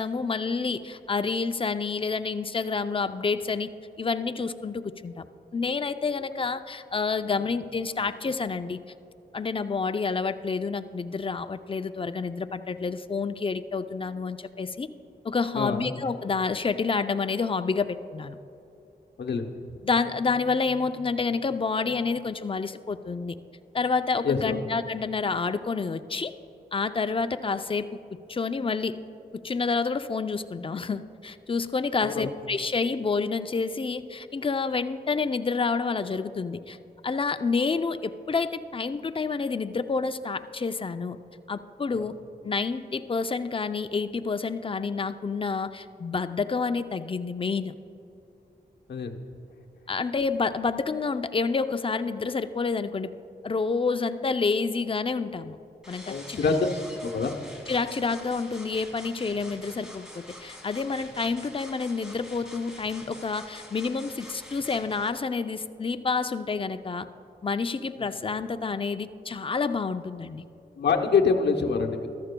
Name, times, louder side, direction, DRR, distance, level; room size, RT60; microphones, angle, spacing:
voice 1, 0.0-3.7 4.0-5.2 5.5-8.8 9.3-14.9 15.2-18.4 19.8-23.4 23.7-26.3 26.7-28.0 28.3-29.0 29.4-36.8 37.0-41.2 41.5-42.1 42.4-47.7 49.9-53.1 53.4-55.6 55.9-56.6 57.7-67.1 67.4-70.4, left 4 dB, 30° left, 10 dB, 0.5 m, -28 dB
voice 2, 15.5-15.9 19.2-19.5 24.2-24.7 32.0-32.3 48.9-49.2 56.1-56.7 57.0-57.3 68.0-68.1 70.8-72.1, left 5 dB, 75° left, 3 dB, 0.8 m, -25 dB
sound 1, 55.8-65.1, left 1 dB, 5° right, 2.4 m, -46 dB
14.0 x 12.5 x 2.2 m, 2.8 s
cardioid pair, 55°, 18 cm